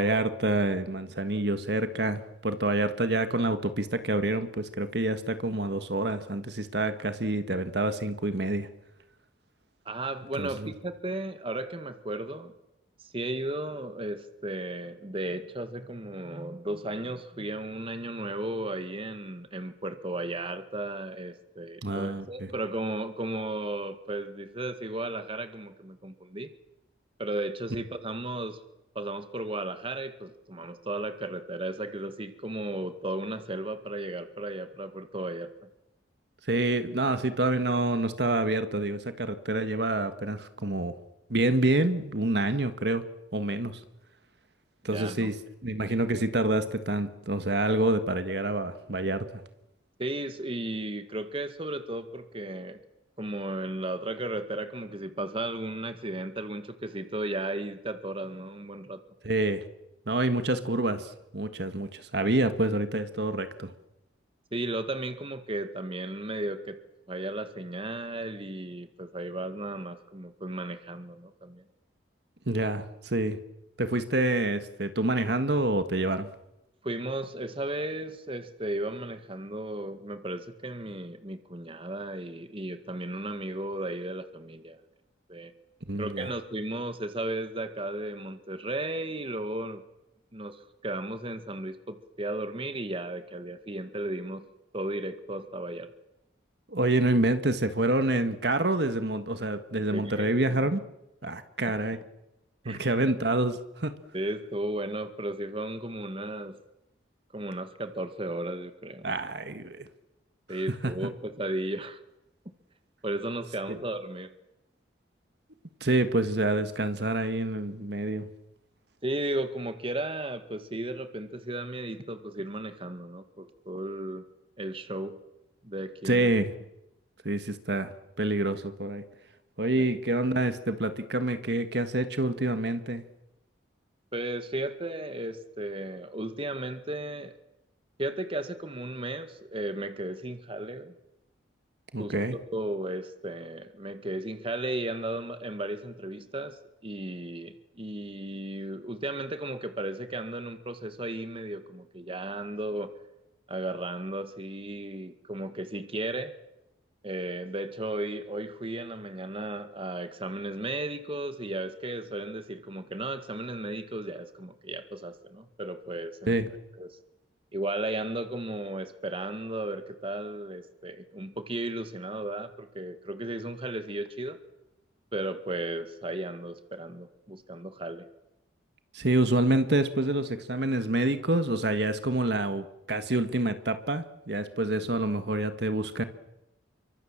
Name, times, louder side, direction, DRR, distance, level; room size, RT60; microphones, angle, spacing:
voice 1, 0.0-8.7 10.4-10.7 21.8-22.5 36.5-41.0 41.3-43.0 43.3-43.8 44.8-45.4 45.6-49.3 59.2-59.6 60.1-63.7 72.5-73.4 73.8-76.3 85.9-86.3 96.7-100.8 101.2-102.0 102.7-103.9 109.0-109.9 110.8-111.1 113.7-113.8 115.8-118.3 126.0-126.5 127.3-127.9 128.2-129.0 129.6-133.0 141.9-142.4 166.3-166.5 178.9-186.0, right 2 dB, 60° right, 10 dB, 1.6 m, -27 dB
voice 2, 9.9-12.5 13.0-26.5 27.2-28.6 29.0-35.7 44.8-45.3 50.0-52.8 53.2-59.0 64.5-66.8 67.1-71.7 76.8-84.8 85.3-85.5 86.0-89.8 90.3-94.5 94.7-95.9 99.9-100.3 101.7-101.8 102.6-102.8 104.1-106.6 107.3-109.1 110.5-112.0 113.0-114.3 119.0-124.2 124.6-125.2 125.6-126.3 129.7-129.8 134.1-137.3 138.0-140.9 142.0-142.1 142.5-152.9 153.5-156.4 157.0-166.4 166.8-167.0 167.5-174.4 175.1-178.1, right 1 dB, 30° right, 10 dB, 1.8 m, -35 dB
30.0 x 24.5 x 7.4 m, 0.89 s
head